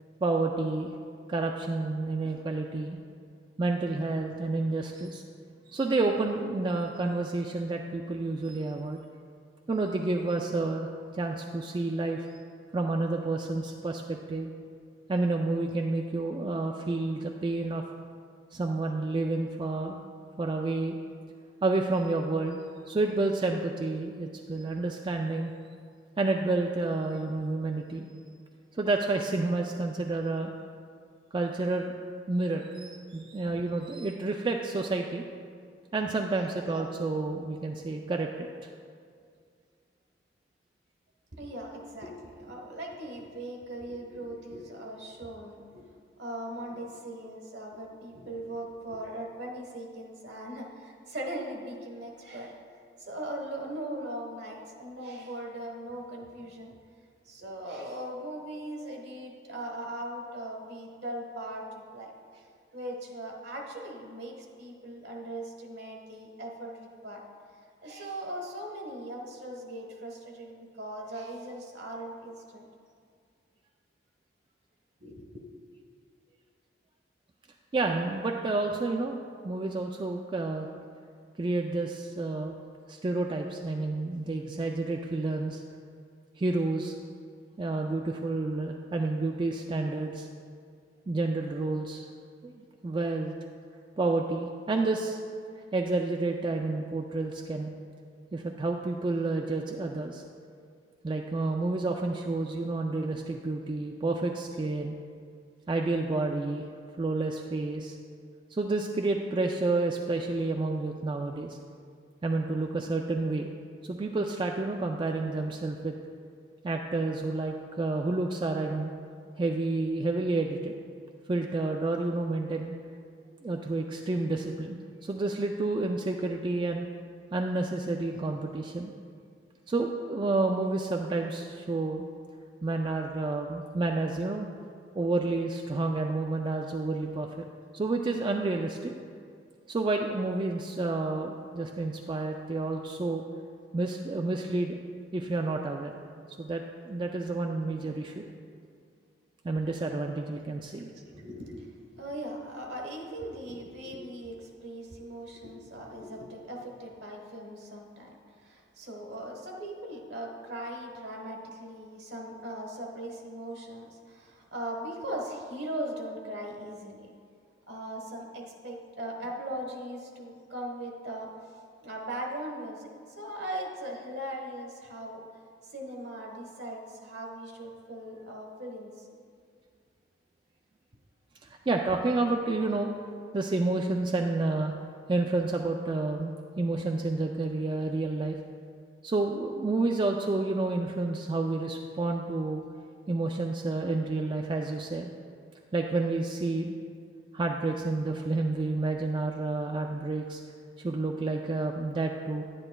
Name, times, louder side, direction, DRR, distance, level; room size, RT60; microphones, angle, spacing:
voice 1, 0.2-0.9 1.3-3.0 3.6-5.2 5.7-9.0 9.7-10.9 11.2-12.3 12.7-14.5 15.1-17.8 18.5-20.0 20.4-21.0 21.6-22.6 22.9-25.5 26.2-28.1 28.7-30.5 31.3-31.9 32.3-35.2 35.9-38.5 77.7-79.2 79.4-80.7 81.4-82.6 82.9-85.6 86.4-86.9 87.6-90.3 91.1-92.1 92.4-93.3 94.0-95.2 95.7-97.7 98.3-100.2 101.0-105.0 105.7-106.7 107.0-108.0 108.5-111.6 112.2-113.5 113.8-115.9 116.6-118.9 119.4-120.7 121.3-122.8 123.3-126.9 127.3-128.9 129.7-132.1 132.6-134.5 135.0-137.5 137.7-138.9 139.7-143.2 143.7-144.8 145.1-145.9 146.4-148.3 149.4-150.9 181.4-182.9 183.3-184.7 185.1-188.4 189.0-192.7 193.1-195.1 195.7-196.8 197.3-200.4 200.8-202.4, right 2 dB, 25° right, 2 dB, 0.3 m, -30 dB
voice 2, 41.3-45.9 46.2-52.6 53.0-56.7 57.2-62.1 62.7-67.2 67.8-72.6 75.0-75.4 150.9-167.1 167.7-171.3 171.8-172.9 173.2-175.2 175.6-179.1, right 1 dB, 65° right, 0 dB, 1.3 m, -39 dB
10.5 x 9.9 x 2.3 m, 2.2 s
head